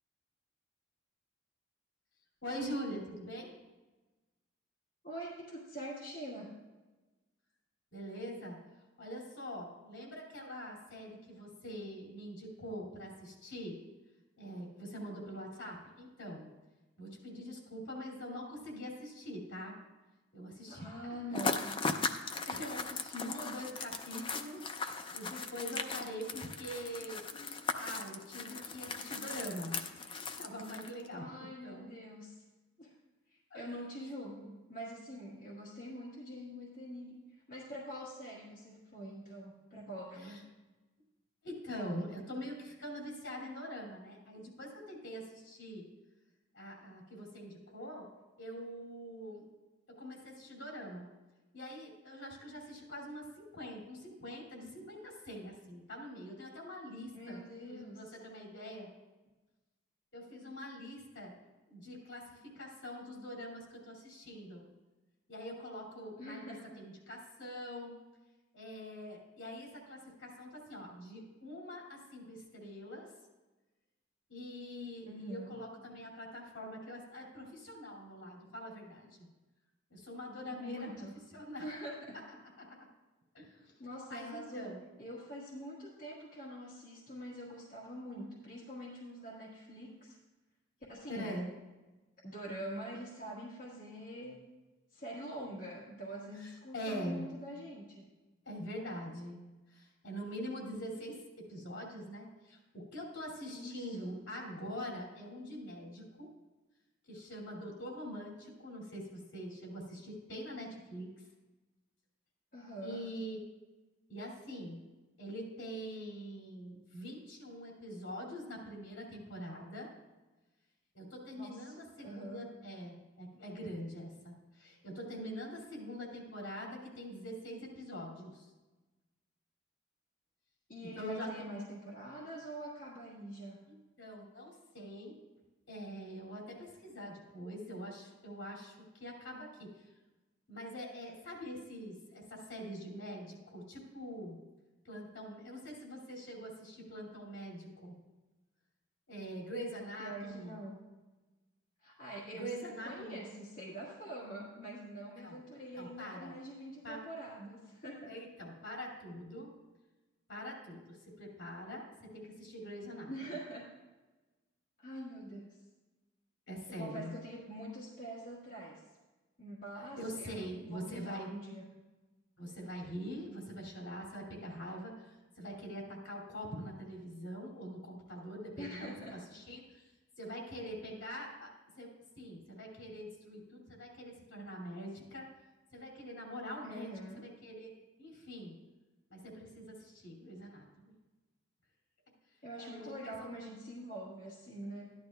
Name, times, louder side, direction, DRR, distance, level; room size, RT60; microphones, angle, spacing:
voice 1, 2.4-3.5 7.9-8.6 9.0-13.8 14.4-16.5 17.0-19.7 20.3-21.0 22.3-27.2 27.8-30.1 30.4-31.3 31.6-31.9 33.5-33.7 40.2-40.4 41.4-45.9 46.5-48.1 48.4-49.4 49.9-51.1 51.5-58.9 60.1-61.3 61.7-64.7 65.3-68.0 68.5-73.1 74.3-79.3 79.9-81.1 81.3-81.6 82.4-82.8 83.3-83.7 84.1-84.8 91.1-91.5 96.3-97.3 98.4-106.3 107.1-111.1 112.8-113.4 114.1-114.9 115.2-119.9 120.9-128.5 130.8-131.3 133.7-135.1 135.7-139.8 140.5-144.4 144.8-148.0 149.1-150.6 152.3-153.2 155.1-155.4 155.7-156.4 156.8-157.0 158.1-159.5 160.3-163.1 166.5-167.1 170.0-171.3 172.4-179.9 180.2-181.5 181.8-185.3 185.7-187.7 188.0-188.5 189.1-190.9 192.6-193.3, equal, 70° left, -1 dB, 2.6 m, -44 dB
voice 2, 5.0-6.6 20.7-21.7 31.1-32.4 32.8-33.0 33.5-37.2 37.5-40.4 57.1-58.1 66.2-66.6 75.1-75.6 80.5-81.2 81.6-82.1 83.8-90.2 90.9-91.4 92.2-94.4 94.9-98.1 103.5-104.2 112.5-113.0 121.3-122.4 130.7-133.6 150.0-150.8 151.8-158.1 163.1-163.7 164.8-165.6 166.7-168.8 169.4-171.6 178.6-179.2 186.6-187.2 192.4-194.9, equal, 45° left, -6 dB, 1.6 m, -45 dB
sound 1, 21.3-31.1, left 4 dB, 25° left, 0.4 m, -38 dB
13.0 x 11.0 x 2.4 m, 1.1 s
head